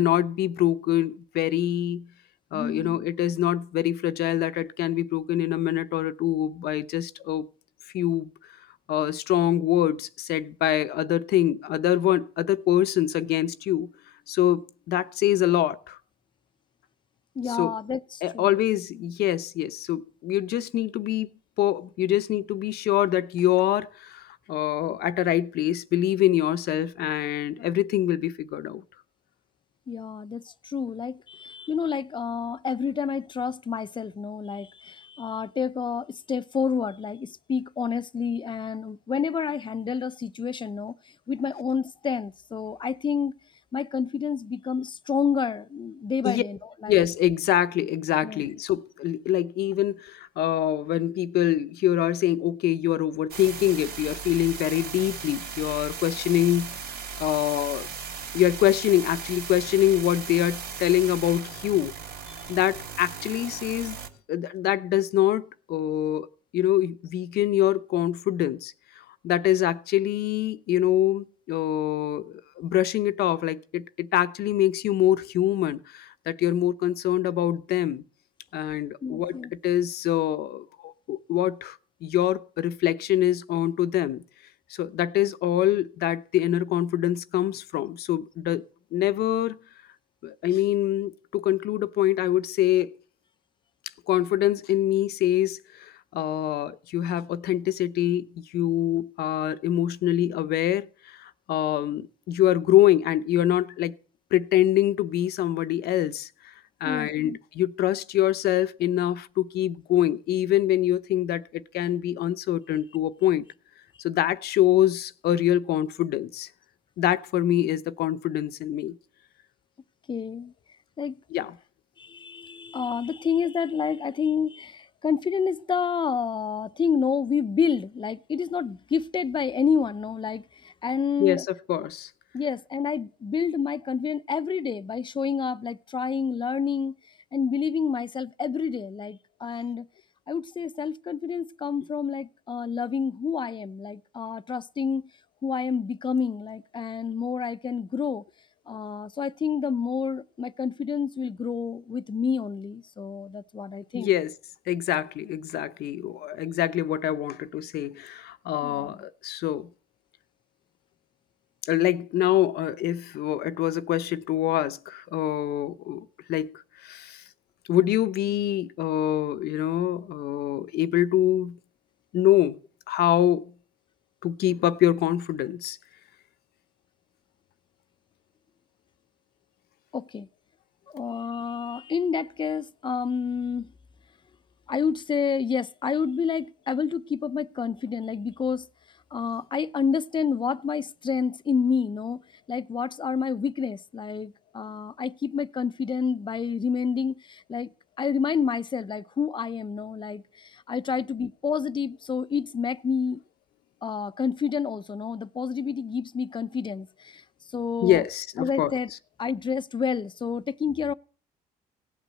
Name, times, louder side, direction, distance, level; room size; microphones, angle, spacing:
voice 1, 0.0-2.1 2.5-7.5 7.9-8.3 8.9-13.9 14.3-16.0 17.5-17.7 18.2-21.3 21.6-28.8 46.2-46.4 46.9-56.8 57.2-57.9 58.3-62.0 62.5-64.0 64.3-66.3 66.5-78.0 78.5-79.4 79.6-84.2 84.7-88.6 88.9-89.6 90.2-92.9 94.1-103.9 104.3-106.5 106.8-113.4 114.0-116.5 117.0-118.9 121.3-121.5 131.2-132.1 153.9-154.3 154.7-159.7 161.6-167.2 167.7-171.6 172.1-172.6 172.9-173.5 174.2-175.8 207.8-208.7, left 12 dB, 70° left, 0.8 m, -25 dB
voice 2, 2.5-3.1 17.4-18.6 29.9-43.3 43.7-47.0 48.2-48.4 62.3-62.5 79.0-79.5 106.8-107.4 120.1-120.5 121.0-121.2 122.0-131.4 132.3-136.9 137.3-139.9 140.3-145.0 145.4-148.2 148.7-154.1 158.6-159.0 179.9-180.3 180.9-183.7 184.7-188.7 189.1-192.2 192.5-197.7 198.0-203.2 203.8-207.2 207.5-208.0 208.4-208.9 209.2-210.9, left 6 dB, 30° left, 0.7 m, -29 dB
Loud Crazy Noisy sounds, 53.3-64.1, right 6 dB, 70° right, 3.0 m, -37 dB
17.5 x 8.3 x 7.5 m
cardioid pair, 110°, 17 cm